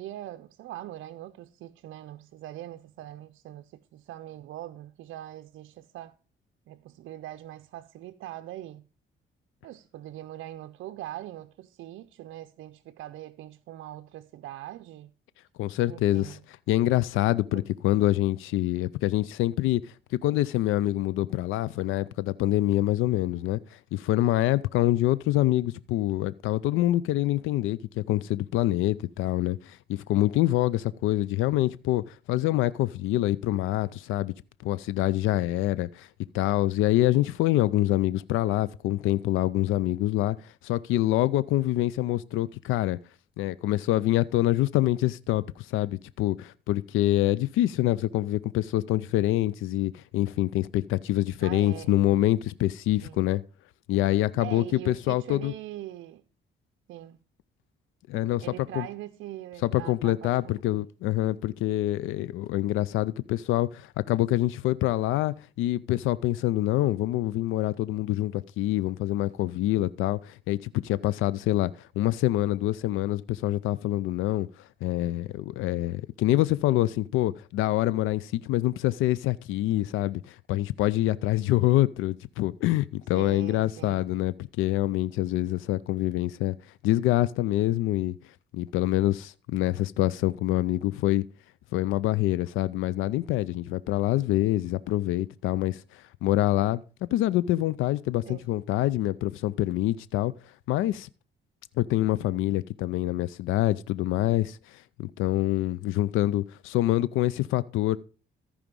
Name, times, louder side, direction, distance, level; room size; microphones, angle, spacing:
voice 1, 0.0-6.1 6.7-8.8 9.6-15.1 15.9-16.4 17.5-17.6 51.4-51.9 53.0-53.2 54.4-56.2 56.9-57.2 58.4-60.9 83.1-84.1 98.3-98.5, right 14 dB, 80° right, 0.6 m, -42 dB
voice 2, 15.6-16.4 16.7-19.8 20.2-34.3 34.6-36.1 36.3-40.4 40.6-43.0 43.4-53.4 53.9-55.5 58.1-58.9 59.6-86.5 86.8-88.2 88.5-91.2 91.7-96.8 97.1-100.3 100.7-101.1 101.8-108.0, left 15 dB, 90° left, 0.4 m, -26 dB
14.0 x 5.0 x 5.2 m
cardioid pair, 90°, 20 cm